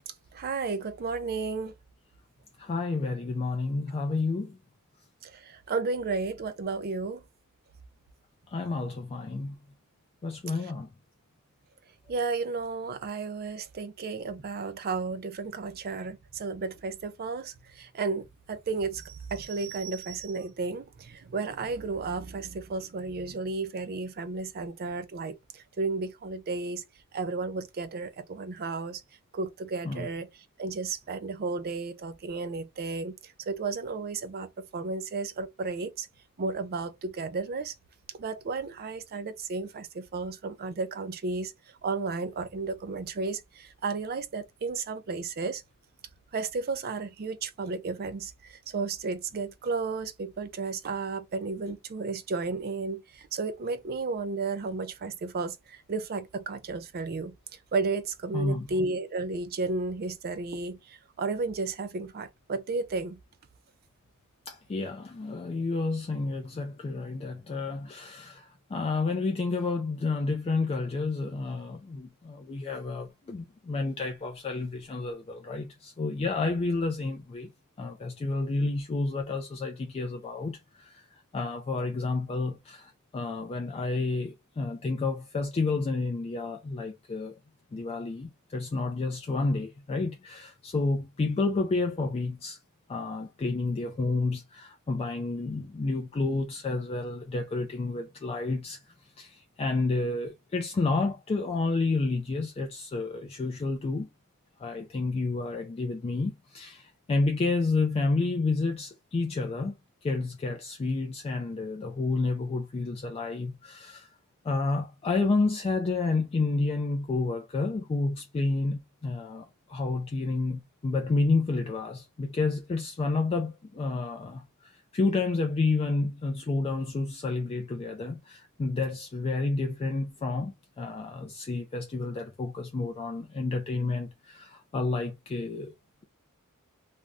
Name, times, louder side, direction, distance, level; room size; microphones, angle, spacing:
voice 1, 0.3-1.7 5.2-7.2 12.1-26.8 27.1-29.0 29.3-30.3 30.6-33.2 33.5-36.1 36.4-37.7 38.2-41.5 41.8-45.6 46.3-57.3 57.7-63.2, right 4 dB, 45° right, 0.4 m, -33 dB
voice 2, 2.6-4.6 8.5-9.6 10.2-10.9 29.8-30.1 58.3-58.7 64.5-77.5 77.8-81.0 81.3-87.3 87.7-92.6 92.9-98.8 99.2-104.1 104.6-109.8 110.0-114.1 114.4-135.7, left 3 dB, 25° left, 0.3 m, -30 dB
2.5 x 2.1 x 3.4 m
head